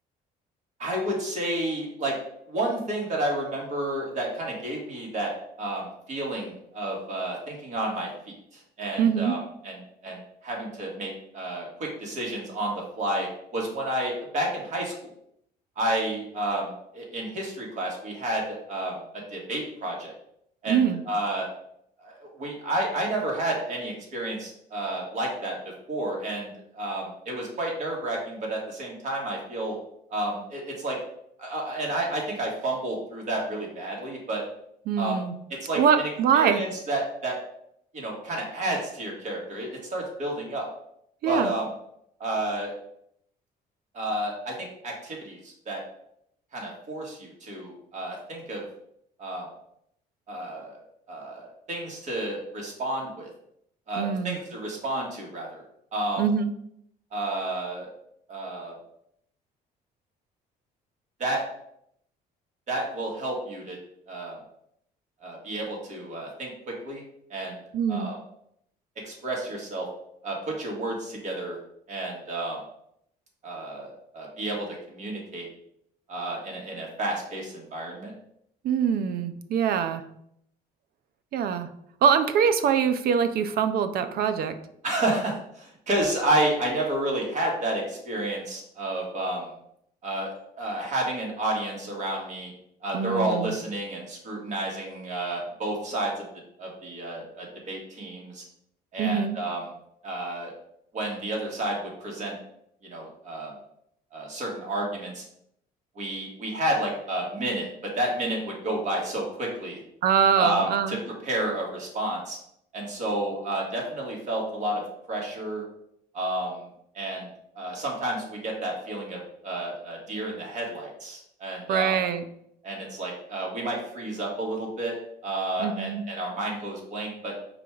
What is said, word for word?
I would say, like, one thing that I remember that kinda gave me that, um, feeling of, uh, thinking on my feet and, Mhm. um, and and having to make, uh, quick decisions on the fly was when I back in high school, I, um, i in history class, we had, um, a debate project, and, Mm. uh, we I I never had any experience, uh, like that before, and, um, it was quite nerve-wracking, but at the same time, I feel, um, it it's like, uh, and I I think I fumbled through that really badly, but, um, Mm. it's like What an why? experience that that, you know, kinda adds to your character. It it starts building up, but, Yeah. um, uh uh, I think activities that kinda force you to, uh, think of, um, uh, uh, things to respond with, uh, Mm. things to respond to rather, um, Mhm. uh, uh that that will help you to, um, uh, be able to, uh, think quickly and, Mm. um, express yourself, uh, put your words together and, um, uh, uh, be able to communicate, uh, in a in a fast-paced environment. Mm, yeah. Yeah. Well, I'm curious why you feel like you fumbled that project. 'Cause I I never really had that experience of, um, uh, uh, having an audience around me. Uh, they're all Mm. listening and scrutinizing, uh, both sides of the of the, uh, uh, debate teams, and, Mhm. um, uh, when the other side would present, you know, um, uh, certain arguments, we we had, like, a minute, but that minute would go by so quickly, Oh, um, to uh. prepare a response, and so, uh, definitely felt a lot of pressure, um, and, uh, sometimes we get that feeling of, uh, a deer in the headlights, and, um, Right. and it's like, uh, we might freeze up a little bit, uh, and Mhm. and our mind goes blank, but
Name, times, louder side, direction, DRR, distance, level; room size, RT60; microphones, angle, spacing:
voice 1, 0.8-2.1 2.5-8.1 8.5-9.4 9.6-13.3 13.5-15.1 15.7-20.1 20.6-21.5 22.0-25.6 25.9-29.8 30.1-31.0 31.4-34.4 35.0-35.3 35.6-35.8 36.3-37.4 37.9-40.7 41.2-41.7 42.2-42.7 43.9-45.8 46.5-48.6 49.2-49.4 50.3-50.8 51.1-53.3 53.9-55.6 55.9-56.2 57.1-57.9 58.3-58.7 61.2-61.4 62.7-63.8 64.1-64.4 65.2-66.5 66.8-67.0 67.3-67.6 67.9-68.2 69.0-69.9 70.2-71.6 71.9-72.6 73.4-75.5 76.1-78.1 84.8-89.5 90.0-92.5 92.8-96.2 96.6-98.4 98.9-99.6 100.0-100.5 100.9-102.4 102.8-103.5 104.1-105.2 105.9-109.8 110.3-111.0 111.2-112.4 112.7-114.8 115.1-115.6 116.1-116.7 116.9-117.3 117.5-121.9 122.6-125.0 125.2-127.3, right 1 dB, 45° right, -1 dB, 1.7 m, -31 dB
voice 2, 9.0-9.4 20.7-21.0 34.9-35.3 35.8-36.6 41.2-41.5 54.0-54.4 56.2-56.5 67.7-68.1 78.6-80.1 81.3-81.7 82.0-84.6 92.9-93.5 99.0-99.4 110.0-111.0 121.7-122.2 125.6-126.0, right 7 dB, 65° right, 11 dB, 0.5 m, -23 dB
5.0 x 2.4 x 4.4 m, 0.72 s
cardioid pair, 110°, 17 cm